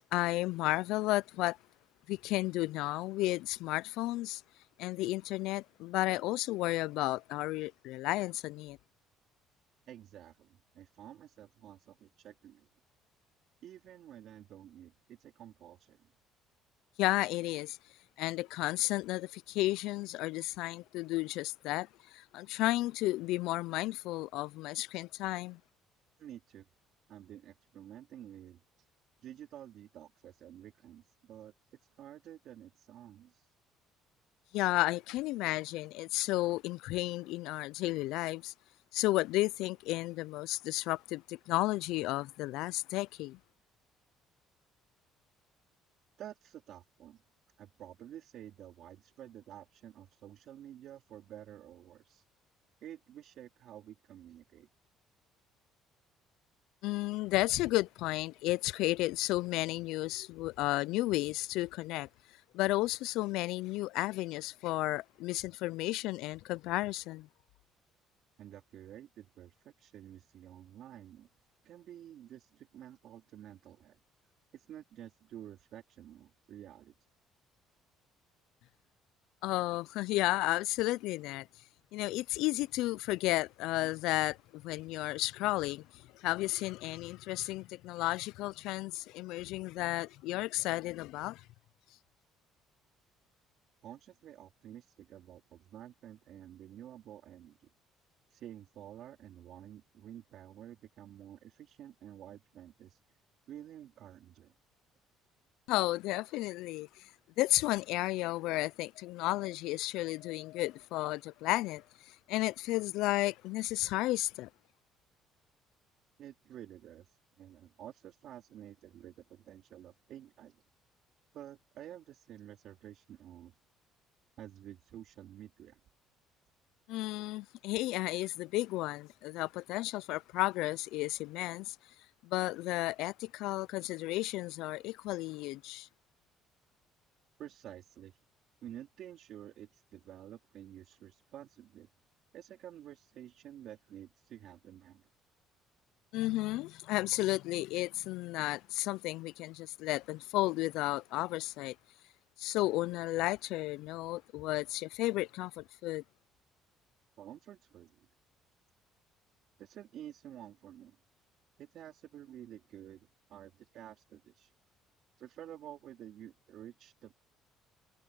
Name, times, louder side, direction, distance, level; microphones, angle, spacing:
voice 1, 0.1-1.6 2.1-4.4 4.8-8.8 17.0-17.8 18.2-25.6 34.5-38.5 38.9-43.4 56.8-62.1 62.5-67.3 79.4-81.5 81.9-91.4 105.7-107.1 107.4-114.5 126.9-131.8 132.2-135.9 146.1-151.8 152.4-156.0, left 18 dB, 80° left, 0.4 m, -33 dB
voice 2, 9.9-12.7 13.6-16.1 26.2-26.7 27.1-28.6 29.2-33.5 46.2-47.2 47.6-52.2 52.8-54.7 68.4-71.3 71.6-74.0 74.5-76.9 93.8-97.7 98.3-103.0 103.5-104.5 116.2-120.6 121.3-123.6 124.4-125.8 137.4-138.2 138.6-141.9 142.3-145.1 157.2-158.1 159.6-161.0 161.6-164.5 165.2-167.1, right 11 dB, 65° right, 3.5 m, -50 dB
cardioid pair, 95°, 0 cm